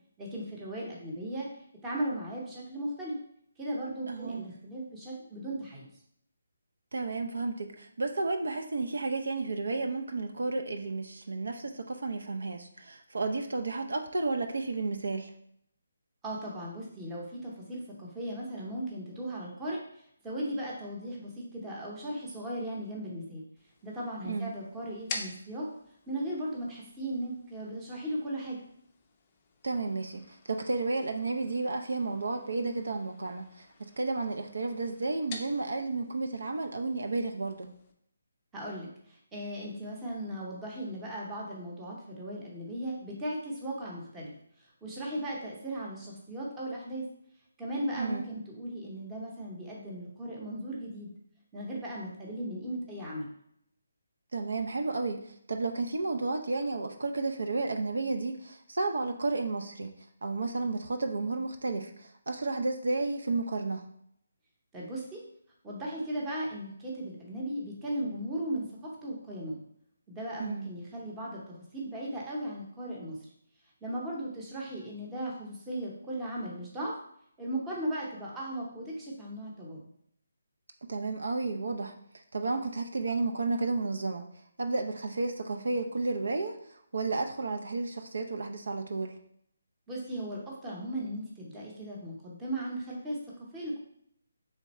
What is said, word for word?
لكن في الرواية الأجنبية اتعاملوا معاه بشكل مختلف، كده برضه بننقل آه. الاختلاف بشكل بدون تحيز. تمام فهمتِك، بس أوقات باحس إن في حاجات يعني في الرواية ممكن القارئ اللي مش من نفس الثقافة ما يفهمهاش، فأضيف توضيحات أكتر والّا أكتفي بالمثال؟ آه طبعًا بُصّي، لو في تفاصيل ثقافية مثلًا ممكن تتوه على القارئ، زوّدي بقى توضيح بسيط كده أو شرح صغير يعني جنب المثال، ده طبعًا هيساعد إمم. القارئ يفهم السياق من غير برضه ما تحسّيه إنِّك بتشرحي له كل حاجة. تمام ماشي، لو كانت الرواية الأجنبي دي بقى فيها موضوعات بعيدة كده عن واقعنا، أتكلم عن الاختلاف ده إزاي من غير ما أقلل من قيمة العمل أو إني أبالغ برضه؟ هاقول لِك، آآ أنتِ مثلًا وضّحي إن بقى بعض الموضوعات في الرواية الأجنبية بتعكس واقع مختلف، واشرحي بقى تأثيرها على الشخصيات أو الأحداث، كمان بقى إمم. ممكن تقولي إن ده مثلًا بيقدّم للقارئ منظور جديد، من غير بقى ما تقللي من قيمة أي عمل. تمام حلو أوي، طب لو كان في موضوعات يعني أو أفكار كده في الرواية الأجنبية دي صعبة على القارئ المصري أو مثلًا بتخاطب جمهور مختلف، أشرح ده إزاي في المقارنة؟ طيب بُصّي، وضّحي كده بقى إن الكاتب الأجنبي بيكلّم جمهوره من ثقافته وقيمه، وده بقى ممكن إمم. يخلّي بعض التفاصيل بعيدة أوي عن القارئ المصري. لمّا برضه تشرحي إن ده خصوصية كل عمل مش ضعف، المقارنة بقى تبقى أعمق وتكشف عن نوع التجارب. تمام أوي، واضح. طب لو أنا كنت هاكتب يعني مقارنة كده منظمة، أبدأ بالخلفية الثقافية لكل رواية والّا أدخل على تحليل الشخصيات والأحداث على طول؟ بُصّي، هو الأفضل عمومًا إن أنتِ تبدئي كده بمقدمة عن الخلفية الثقافية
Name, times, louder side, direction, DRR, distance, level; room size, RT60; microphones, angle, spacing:
voice 1, 0.2-1.5 1.8-3.2 3.6-5.9 16.2-23.4 23.8-25.7 26.1-28.6 38.5-44.3 44.8-47.1 47.6-51.1 51.5-53.2 64.7-65.2 65.6-69.6 70.1-73.2 73.8-77.0 77.4-79.8 89.9-93.8, right 1 dB, 10° right, -4 dB, 0.8 m, -37 dB
voice 2, 4.1-4.5 6.9-15.3 24.2-24.5 29.6-37.7 48.0-48.3 54.3-55.2 55.5-59.9 60.2-63.8 70.4-70.7 80.8-81.9 82.3-84.3 84.6-86.6 86.9-89.2, right 3 dB, 80° right, 5 dB, 0.5 m, -32 dB
sound 1, 23.6-37.9, left 4 dB, 20° left, 0.5 m, -49 dB
3.6 x 3.4 x 4.2 m, 0.72 s
hypercardioid pair, 170°, 0 cm